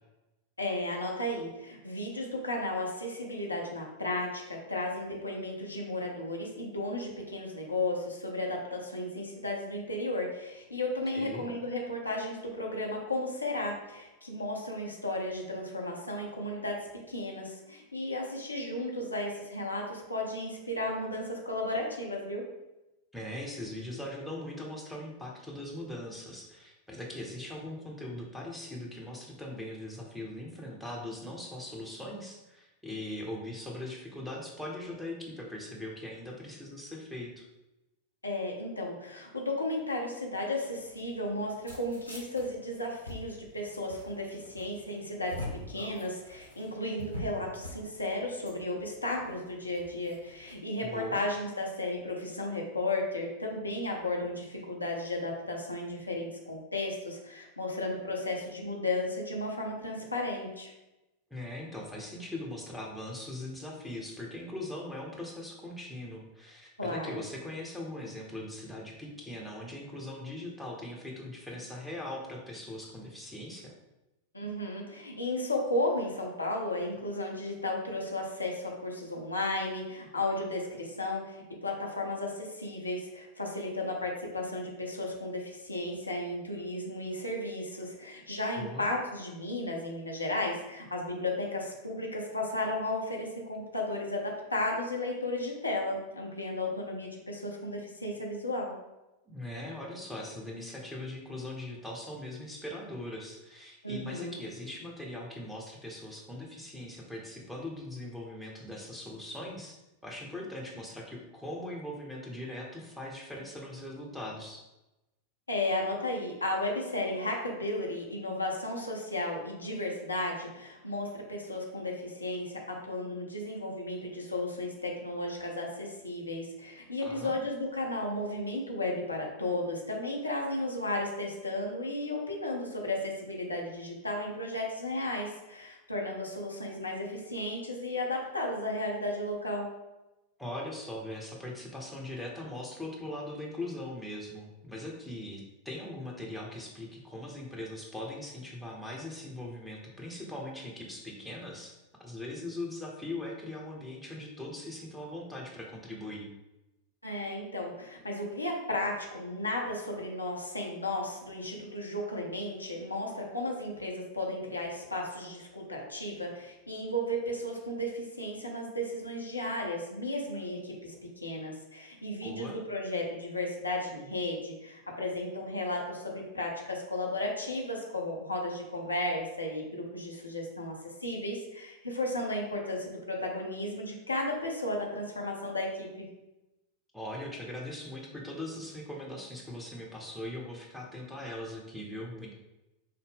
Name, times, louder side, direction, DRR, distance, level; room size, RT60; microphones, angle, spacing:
voice 1, 0.6-22.5 38.2-60.7 66.8-67.1 74.3-98.7 103.8-104.4 115.5-139.7 157.0-186.1, left 1 dB, 80° left, -1 dB, 0.8 m, -34 dB
voice 2, 11.1-11.5 23.1-37.5 50.8-51.2 61.3-73.7 88.6-88.9 99.3-114.6 127.0-127.3 140.4-151.7 152.0-156.3 172.2-172.6 186.9-192.3, left 1 dB, ahead, -3 dB, 1.0 m, -40 dB
sound 1, 40.7-50.5, left 1 dB, 80° right, 0.9 m, -45 dB
5.6 x 2.1 x 3.6 m, 0.97 s
figure-of-eight pair, 90°, 0 cm